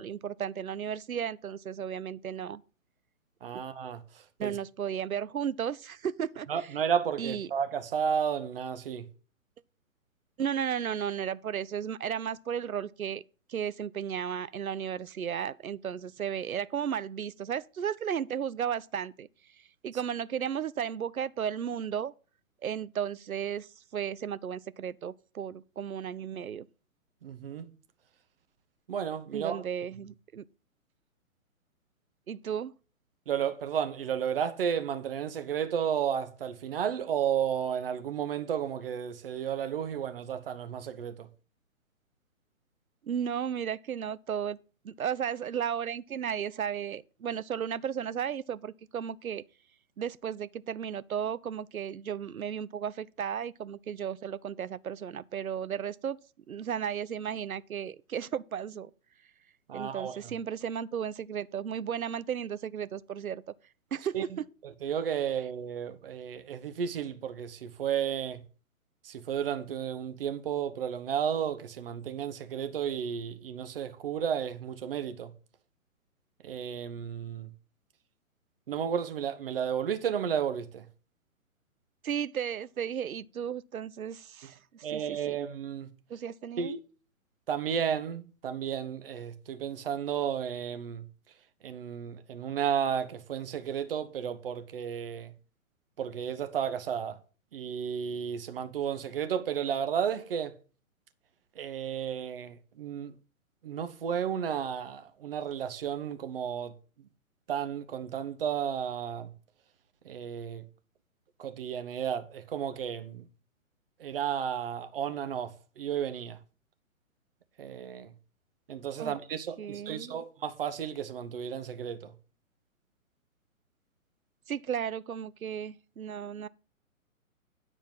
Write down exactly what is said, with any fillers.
importante en la universidad, entonces obviamente no, Ah, no pens- nos podían ver juntos. no, no era porque Y estaba casado ni nada así. no, no, no, no, no, no era por eso, es, ma- era más por el rol que, que desempeñaba en la universidad, entonces se ve, era como mal visto, ¿sabes? Tú sabes que la gente juzga bastante y como no queríamos estar en boca de todo el mundo, entonces fue, se mantuvo en secreto por como un año y medio, Ujú. Bueno, en mirá, donde, ¿y tú? lo, lo- perdón, ¿y lo lograste mantener en secreto hasta el final o en algún momento como que se dio a la luz y bueno, ya está, no es más secreto? No, mira que no, todo, o sea, es la hora en que nadie sabe, bueno, solo una persona sabe y fue porque como que después de que terminó todo, como que yo me vi un poco afectada y como que yo se lo conté a esa persona, pero de resto, o sea, nadie se imagina que, que eso pasó. Ah, Entonces bueno. siempre se mantuvo en secreto, muy buena manteniendo secretos, por cierto. Sí, te digo que eh, es difícil porque si fue, si fue durante un tiempo prolongado, que se mantenga en secreto y, y no se descubra es mucho mérito. Em, no me acuerdo si me la, me la devolviste o no me la devolviste. Sí, te, te dije, ¿y tú? Entonces, sí, sí, sí. Em, ¿Tú sí has tenido? sí, también, también eh, estoy pensando em, en, en una que fue en secreto, pero porque, porque ella estaba casada y se mantuvo en secreto, pero la verdad es que eh, n- no fue una, una relación como tan, con tanta eh, cotidianidad. Es como que era on and off, iba y venía. Eh, entonces también Ok. eso, eso hizo más fácil que se mantuviera en secreto. Sí, claro, como que no, no.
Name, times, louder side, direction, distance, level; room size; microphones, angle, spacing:
voice 1, 0.0-2.6 3.5-3.6 4.4-6.5 7.2-7.5 10.4-13.2 13.5-19.3 19.8-22.1 22.6-26.7 29.3-30.5 32.3-32.7 43.0-44.6 44.8-49.4 50.0-56.2 56.5-58.9 59.7-63.4 63.9-64.1 82.0-85.4 86.1-86.7 119.0-119.1 119.6-120.2 124.5-126.5, right 8 dB, 75° right, 0.6 m, -34 dB
voice 2, 3.4-4.6 6.5-9.1 27.2-27.7 28.9-29.6 33.3-41.3 59.7-60.3 64.1-64.4 64.6-68.4 69.0-75.3 76.4-77.5 78.7-80.9 84.8-85.9 86.6-86.8 87.5-91.1 91.6-95.3 96.0-97.2 97.5-100.5 101.5-103.1 103.6-107.1 107.5-109.3 110.0-110.7 111.4-113.3 114.0-116.4 117.6-118.1 118.7-122.1, right 8 dB, 40° right, 1.1 m, -33 dB
9.9 x 4.4 x 7.5 m
figure-of-eight pair, 125°, 42 cm